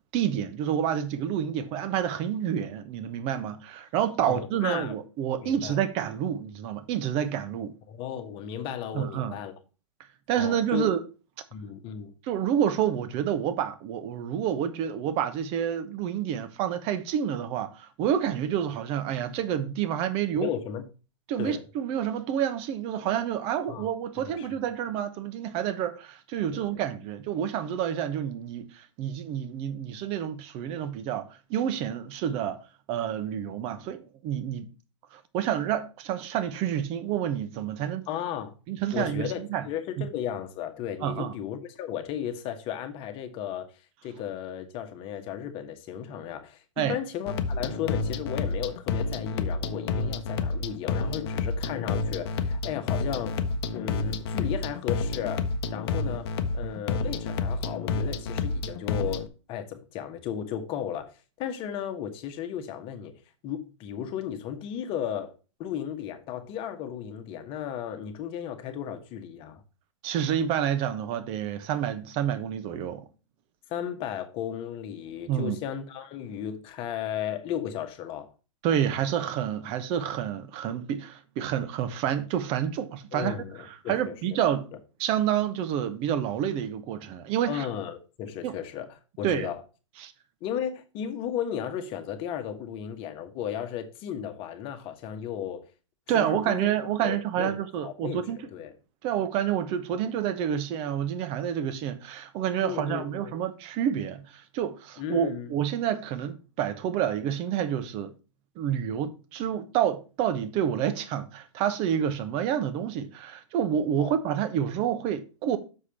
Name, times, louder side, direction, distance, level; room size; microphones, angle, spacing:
voice 1, 0.1-7.8 8.9-9.4 10.3-11.0 12.2-20.5 21.3-32.6 32.9-34.7 35.1-38.0 38.7-39.7 40.0-40.1 41.0-41.3 46.8-47.0 70.0-73.0 75.3-75.6 78.6-83.4 83.7-84.7 85.0-87.7 88.4-88.5 89.2-89.5 90.0-90.1 96.1-98.4 99.0-108.1 108.6-115.6, right 9 dB, 35° right, 1.1 m, -28 dB
voice 2, 4.3-4.9 5.4-5.8 7.9-9.5 10.4-10.9 11.5-12.1 20.3-20.8 21.4-21.6 23.7-23.9 24.2-24.5 26.5-26.8 38.1-38.5 38.9-43.7 44.0-53.4 53.7-55.5 55.7-63.1 63.4-65.3 65.6-69.6 73.7-78.3 83.1-84.4 87.5-89.6 90.4-95.6 96.1-96.7 97.0-97.6 97.8-98.2 98.5-98.7 102.6-103.4 105.0-105.5 114.0-114.1, left 9 dB, 35° left, 1.3 m, -35 dB
sound 1, 47.3-59.3, left 4 dB, 55° left, 0.9 m, -29 dB
6.7 x 4.9 x 5.8 m
hypercardioid pair, 115°, 16 cm